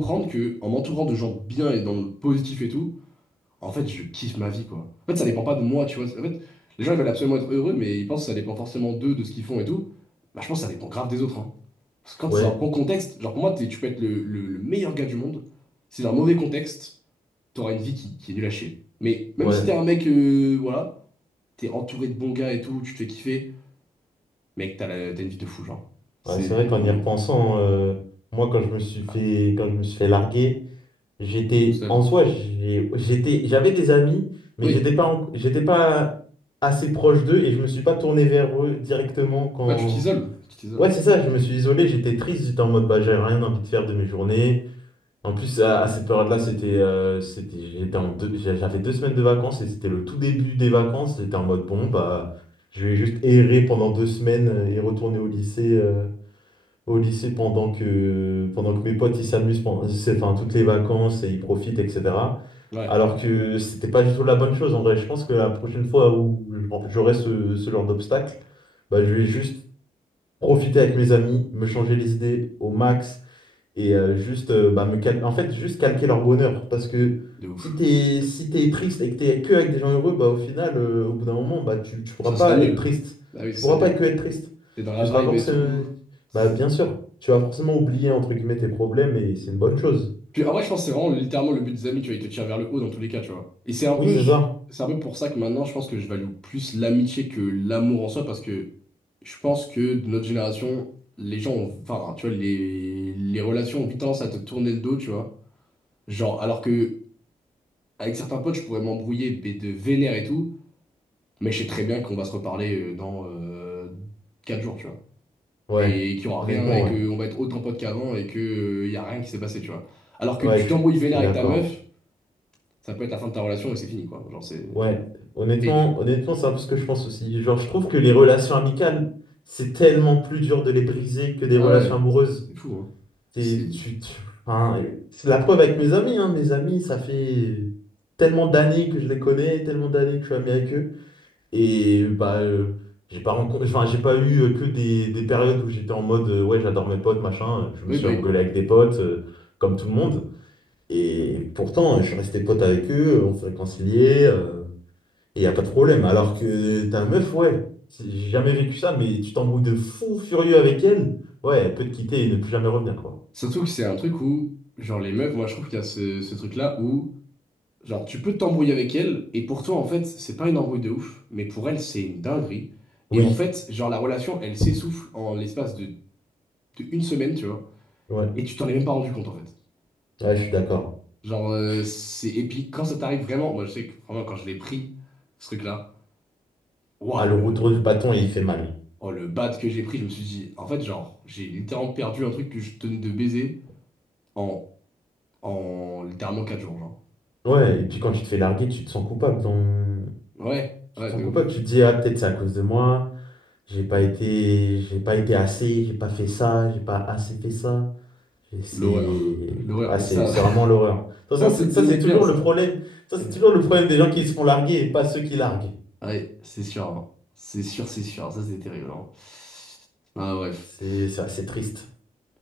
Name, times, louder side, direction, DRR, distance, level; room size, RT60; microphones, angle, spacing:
voice 1, 0.0-2.9 3.6-9.8 10.3-11.5 12.0-15.4 15.9-16.9 17.5-18.7 19.0-20.9 21.6-23.5 24.6-25.8 26.2-27.0 31.7-32.0 34.6-34.8 39.7-40.8 62.7-62.9 77.4-77.8 82.2-82.9 83.3-83.9 84.8-85.9 86.5-86.8 90.3-94.3 94.7-98.7 99.2-100.9 101.2-105.3 106.1-107.0 108.0-110.5 111.4-114.1 114.5-115.0 115.8-121.8 122.8-124.8 125.6-125.8 131.6-132.0 132.6-132.9 133.4-133.8 147.9-148.2 163.3-164.5 164.8-167.1 167.8-172.7 173.1-175.9 176.8-177.6 178.3-179.4 181.2-185.0 185.4-185.8 187.0-187.8 189.0-193.6 194.4-194.6 195.4-196.9 200.4-201.4 203.9-204.1 208.7-209.3 209.6-210.6 211.4-212.4 213.2-213.4 216.0-217.0 217.4-219.8 220.2-221.1, equal, 5° left, -1 dB, 2.8 m, -26 dB
voice 2, 26.3-27.9 28.3-30.5 31.2-34.2 34.6-36.1 36.6-40.0 40.8-44.6 45.2-52.2 52.7-56.1 56.9-62.3 62.9-68.2 68.9-69.5 70.4-73.1 73.8-77.1 77.6-82.9 83.6-84.4 85.0-85.9 86.3-86.9 87.2-90.1 94.0-94.4 115.7-115.9 116.4-116.9 120.4-120.7 121.2-121.6 124.8-125.0 125.4-129.0 129.5-132.4 133.4-137.7 138.2-140.8 141.5-142.7 143.1-149.2 149.6-150.2 150.9-154.7 155.4-157.6 158.0-161.1 161.4-162.9 173.1-173.3 178.1-178.3 180.2-180.9 181.7-181.8 187.2-188.7 197.4-200.1 201.1-203.0 203.7-207.8 208.5-211.0 211.3-215.7 220.8-221.8, left 1 dB, 30° left, 3 dB, 5.2 m, -20 dB
11.0 x 7.5 x 6.1 m, 0.43 s
supercardioid pair, 45°, 16 cm